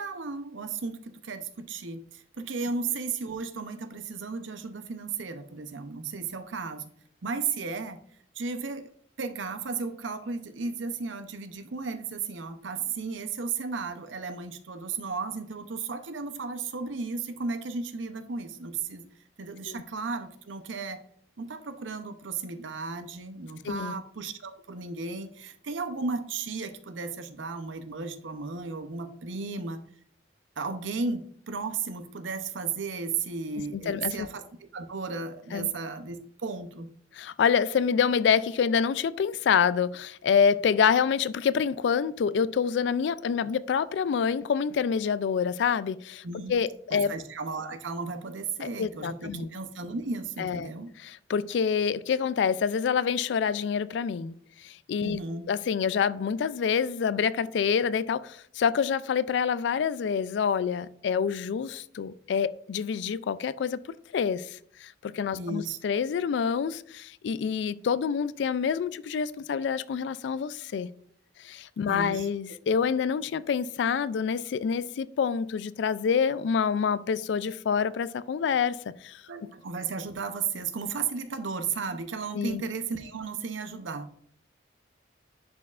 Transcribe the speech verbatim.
Fala o assunto que tu quer discutir, porque eu não sei se hoje tua mãe está precisando de ajuda financeira, por exemplo, não sei se é o caso, mas se é, de ver pegar, fazer o cálculo e di e dizer assim, ó, dividir com eles, assim: "Ó, tá assim, esse é o cenário, ela é mãe de todos nós, então eu tô só querendo falar sobre isso e como é que a gente lida com isso", não precisa, entendeu? Deixar Sim, claro que tu não quer não tá procurando proximidade, não tá sim. puxando por ninguém. Tem alguma tia que pudesse ajudar, uma irmã de tua mãe ou alguma prima, alguém próximo que pudesse fazer esse Essa inter eh, ser essa a facilitadora é. dessa desse ponto? Olha, você me deu uma ideia aqui que eu ainda não tinha pensado, eh, pegar realmente porque por enquanto eu tô usando a minha a minha minha própria mãe como intermediadora, sabe, Hum, porque, mas vai eh chegar uma hora que ela não vai poder ser, então já tem que ir exatamente. pensando nisso, É, entendeu? porque o que acontece, às vezes ela vem chorar dinheiro pra mim, e Uhum. assim, eu já muitas vezes abri a carteira, daí tal, só que eu já falei pra ela várias vezes: "Olha, é o justo é dividir qualquer coisa por três, porque nós somos Isso. três irmãos e e todo mundo tem a mesmo tipo de responsabilidade com relação a você". Isso. Mas eu ainda não tinha pensado nesse nesse ponto de trazer uma uma pessoa de fora pra essa conversa. O A conversa é ajudar vocês como facilitador, sabe, que ela não tem Sim. interesse nenhum a não ser em ajudar.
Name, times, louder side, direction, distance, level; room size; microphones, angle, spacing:
voice 1, 0.0-6.8 7.2-8.0 8.4-8.9 9.2-19.0 19.4-21.0 21.4-29.8 30.6-36.9 46.2-46.5 46.9-50.9 55.0-55.5 65.3-65.8 71.9-72.3 79.3-84.3, right 4 dB, 85° right, 0.7 m, -34 dB
voice 2, 33.7-34.3 35.5-35.7 37.1-46.2 46.5-47.2 48.6-49.5 50.4-54.3 54.6-55.2 55.5-70.9 71.4-79.2 82.3-82.6, left 6 dB, 70° left, 0.3 m, -27 dB
10.5 x 4.3 x 2.4 m
head